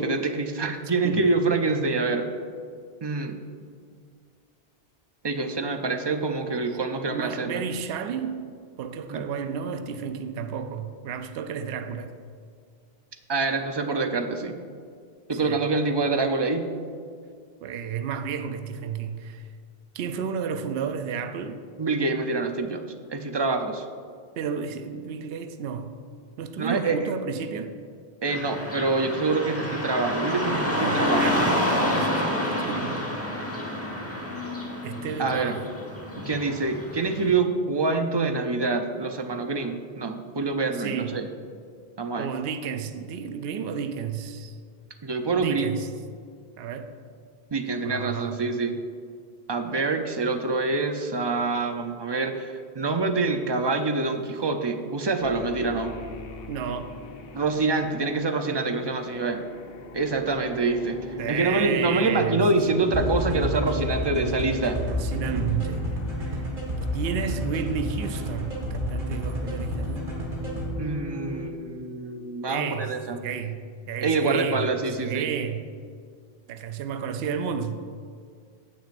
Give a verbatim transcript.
¿Quién escribió Frankenstein? A ver. Mm. Y que usted no me parece como que el colmo, creo que hace. Mary Shelley, porque Oscar Wilde no, Stephen King tampoco. Bram Stoker es Drácula. Ah, era entonces por Descartes, sí. Estoy sí. colocando que el tipo de Drácula ahí. Pues es más viejo que Stephen King. ¿Quién fue uno de los fundadores de Apple? Bill Gates, me tiraron Steve Jobs. Steve Trabajos. Pero Bill Gates no. ¿No estuvieron no, juntos eh, al principio? Eh, no, pero yo estoy seguro que es Steve Trabajos. Este A ver, ¿quién dice? ¿Quién escribió Cuento de Navidad? Los hermanos Grimm. No, Julio Verne, sí. no sé. Vamos a ver. O Dickens. ¿Grimm o Dickens? Yo puedo Grimm. A ver. Dickens, tiene razón, sí, sí. A ver, el otro es, uh, vamos a ver, nombre del caballo de Don Quijote. Bucéfalo, mentira, no. No. Rocinante, tiene que ser Rocinante, que no se llama así, ¿ves? Exactamente, viste. Eh... Es que no me, no me lo imagino diciendo otra cosa que no sea Rocinante de esa lista. Rocinante. ¿Quién es Whitney Houston? Cantante de mm, Vamos a poner esa. Gay. Gay. En el guardaespaldas, sí, sí, sí. sí. La canción más conocida del mundo.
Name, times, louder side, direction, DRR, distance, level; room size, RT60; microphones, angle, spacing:
voice 1, 0.0-2.3 3.0-3.4 5.2-7.6 9.1-9.2 13.3-14.6 15.3-16.7 21.8-22.8 23.1-23.9 26.6-27.1 28.2-31.3 35.2-35.6 36.2-41.2 42.0-42.3 45.0-45.7 47.5-48.8 49.5-56.0 57.3-59.4 59.9-61.0 61.3-64.8 70.8-73.2 74.0-75.3, right 3 dB, 35° right, 6 dB, 0.5 m, -26 dB
voice 2, 7.1-8.4 8.8-12.1 15.4-15.6 17.6-19.4 19.9-21.6 24.4-25.9 26.4-27.7 30.7-31.5 31.9-33.0 34.8-35.7 40.7-41.2 42.2-44.6 45.3-45.9 46.6-46.9 47.8-48.4 56.5-56.9 61.2-62.5 64.6-66.5 66.9-70.1 72.5-72.9 73.2-73.6 73.9-74.7 75.0-75.6 76.5-77.8, right 7 dB, 75° right, 9 dB, 0.8 m, -32 dB
Car passing by / Traffic noise roadway noise, 28.3-37.3, left 1 dB, 15° left, 1.2 m, -28 dB
sound 1, 55.2-71.5, left 4 dB, 70° left, 0.9 m, -40 dB
sound 2, 62.9-70.6, equal, 55° right, 1.9 m, -30 dB
15.5 x 6.3 x 2.5 m, 2.2 s
omnidirectional pair, 1.0 m